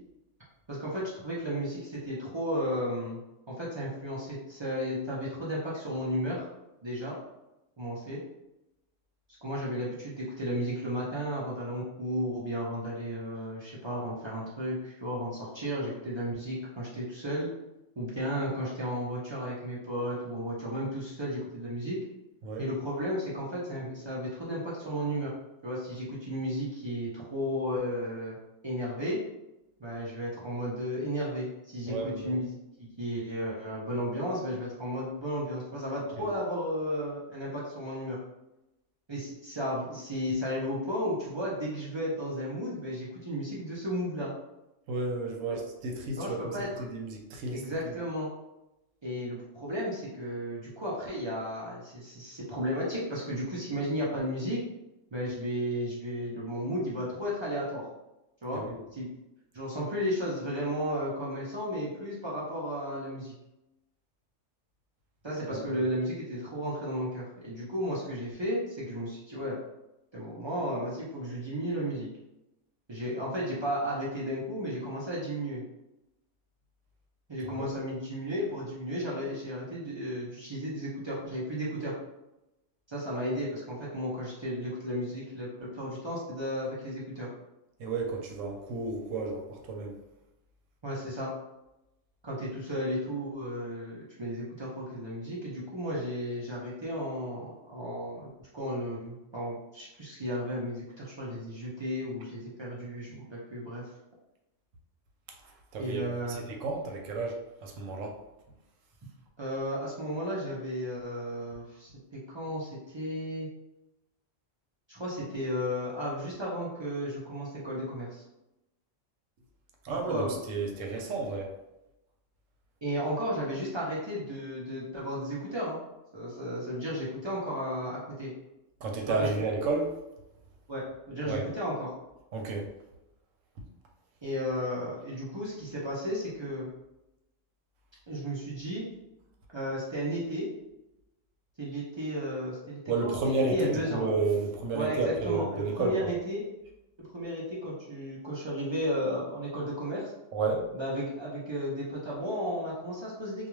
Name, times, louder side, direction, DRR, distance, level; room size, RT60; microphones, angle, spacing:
voice 1, 0.7-3.2 3.5-6.5 6.8-7.2 7.8-8.2 9.4-17.5 18.0-22.0 22.6-25.3 25.6-28.4 28.6-29.2 29.8-38.2 39.1-44.3 46.1-46.8 47.5-48.3 49.0-54.6 55.1-57.8 58.4-58.6 58.9-59.2 59.5-63.3 65.2-69.6 70.1-72.1 72.9-75.6 77.3-82.0 82.9-87.3 90.8-91.3 92.2-103.8 105.8-106.4 109.4-111.9 112.3-113.5 114.9-118.2 119.9-120.5 122.8-125.8 126.1-128.3 129.0-129.3 130.7-131.9 134.2-136.7 138.1-138.9 139.5-140.5 141.6-144.0 144.7-146.4 147.0-150.1 150.7-153.5, equal, 40° right, -6 dB, 0.4 m, -34 dB
voice 2, 31.9-32.4 36.2-36.3 44.9-47.9 58.5-58.8 65.5-65.9 77.4-77.7 87.8-90.0 105.7-108.2 119.8-121.5 128.8-130.0 131.2-131.4 132.3-132.7 142.9-146.1 150.3-150.7, right 3 dB, 85° right, 1 dB, 1.0 m, -32 dB
2.3 x 2.3 x 3.0 m, 0.93 s
omnidirectional pair, 1.3 m